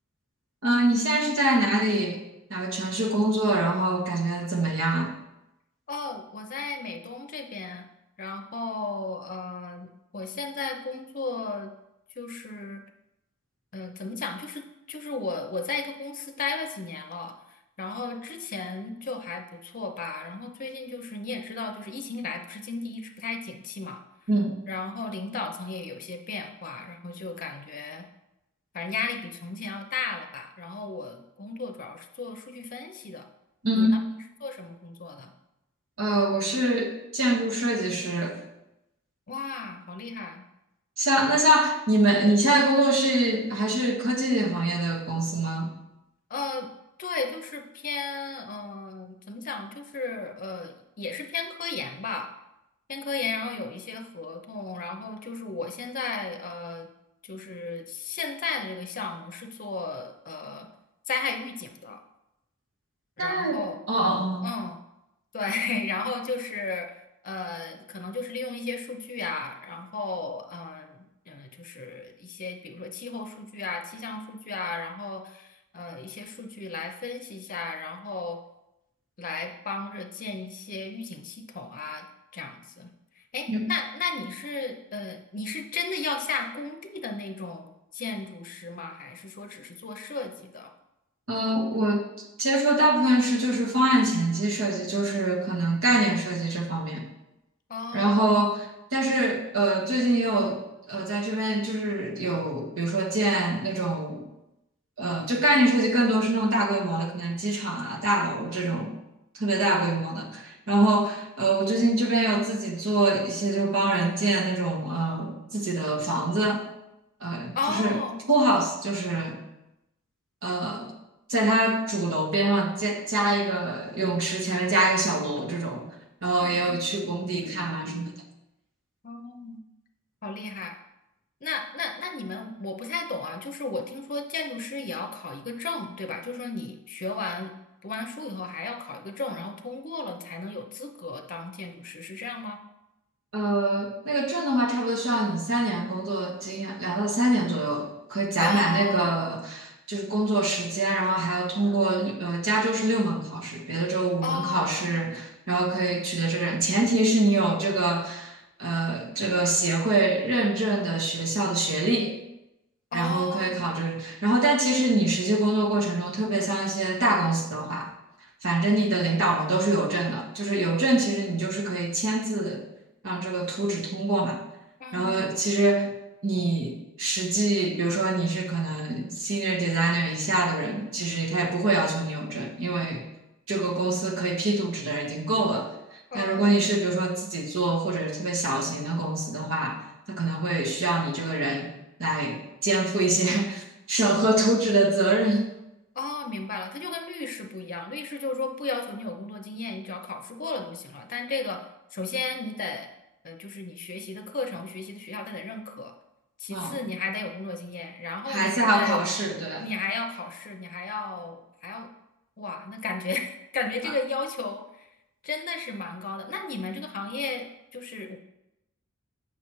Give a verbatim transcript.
嗯，你现在是在哪里哪个城市工作？然后感觉怎么样？哦，我在美东这边，然后呃，我现在工作就是，呃，怎么讲，就是就是我我在一个公司待了几年了，然后之前就还不错吧，然后最近就是你也知道，就是疫情以来不是经济一直不太景气嘛，嗯然后领导层也有些变化，然后就感觉反正压力比从前要大了吧，然后我工作主要是做数据分析的，你呢？嗯，你是做什么工作的？呃，我是建筑设计师。哇，好厉害！像那像你们，你现在工作是还是科技行业的公司吗？呃，对，就是偏，嗯、怎么讲，就是呃，也是偏科研吧，偏科研，然后有一些合同，然后就是我现在呃，就是现在的这个项目是做呃灾害预警的，然后哦哦嗯，对，然后就是呃，可能就是利用一些数据啊，然后嗯嗯，就是一些比如说气候数据啊、气象数据啊，然后呃一些数据来分析一下，然后来帮着建一些预警系统啊，这样子。哎，哦，那那你是呃你是真的要下工地的那种建筑师吗？还是说只是做设计的？呃，我接触大部分是就是方案前期设计，就是可能概念设计这方面。然哦，后，但是呃，最近也有呃，在这边就是有，比如说建那种呃，就概念设计更多是那种大规模的，可能机场啊、大楼这种特别大规模的。然后呃，我最近这边有自己做一些，就帮人建那种呃自己的房子，呃，就是 哦 pool house，就是呃，在它主楼边上加加一个泳池，前面加一个小楼这种。然后也有去工地看啊什么的。哦，好厉害！那那那你们我不太懂啊，就是我听说建筑师也要考一个证，对吧？就是说你学完读完书以后还要考一个证，然后通过了才能有资格当建筑师，是这样吗？呃，那个证的话，差不多需要你三年工作经验，两到三年左右，可以攒满那哦个就是工作时间，然后还要通过呃加州是六门考试，别的州五门考哦试，然后可以取得这个证。前提是你有这个呃这个协会认证的学校的学历。然后可以哦考这个，然后但其实你实际工作过程中，特别像一些大公司的话，反正你的领导人都是有证的，就是有证，其实你就是可以签字让这个图纸通过嘛。然后哦其实你实际，比如说你是可能 senior designer 以下的人，其实他也不会要求你有证，因为这个公司可以批图纸的人已经够了。但如果你哦是比如说自己做或者是特别小型的公司的话，他可能会需要你这个人来肩负一些审核图纸的责任。哦，明白了，它就跟律师不一样，律师就是说不要求你有工作经验，你只要考试过了就行了。但这个首先你得，呃，就是你学习的课程、学习的学校它得认可，其次嗯，你还得有工作经验，然后你还还是还要考得，试，对。你还要考试，你还要还要，哇，那感觉感觉这个要求真的是蛮高的。那你们这个行业就是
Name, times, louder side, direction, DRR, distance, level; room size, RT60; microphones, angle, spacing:
voice 1, 0.6-2.2 2.5-5.1 24.3-24.6 33.6-34.0 36.0-38.4 41.0-45.7 63.2-64.5 83.5-83.7 91.3-97.0 97.9-100.6 100.9-104.2 105.0-108.9 109.3-116.7 117.2-118.0 118.3-119.4 120.4-120.9 121.3-125.8 126.2-128.1 143.3-162.1 162.9-167.9 168.4-172.6 173.0-174.4 174.9-175.9 176.2-183.0 183.5-189.8 190.1-191.7 192.0-195.4 206.5-206.8 208.3-209.6, right 2 dB, 75° right, 0 dB, 1.3 m, -25 dB
voice 2, 5.9-7.9 8.2-11.7 12.2-12.8 13.7-17.4 17.8-24.0 24.7-28.1 28.7-33.3 33.7-34.0 34.4-35.3 39.3-40.4 46.3-46.7 47.0-52.3 52.9-56.9 57.2-60.7 61.1-62.0 63.2-63.8 64.4-64.8 65.3-66.9 67.2-75.5 75.7-78.4 79.2-82.0 82.3-82.9 83.3-90.7 97.7-98.4 117.5-118.2 126.4-126.9 129.0-129.6 130.2-130.8 131.4-137.5 137.8-142.6 148.4-149.4 154.2-155.0 162.9-163.7 174.8-175.3 186.1-186.8 194.0-194.5 196.0-201.6 201.9-202.9 203.2-205.9 206.4-209.0 209.6-211.9 212.4-214.6 215.2-218.2, left 4 dB, 40° left, 5 dB, 0.6 m, -34 dB
8.6 x 6.1 x 3.1 m, 0.88 s
head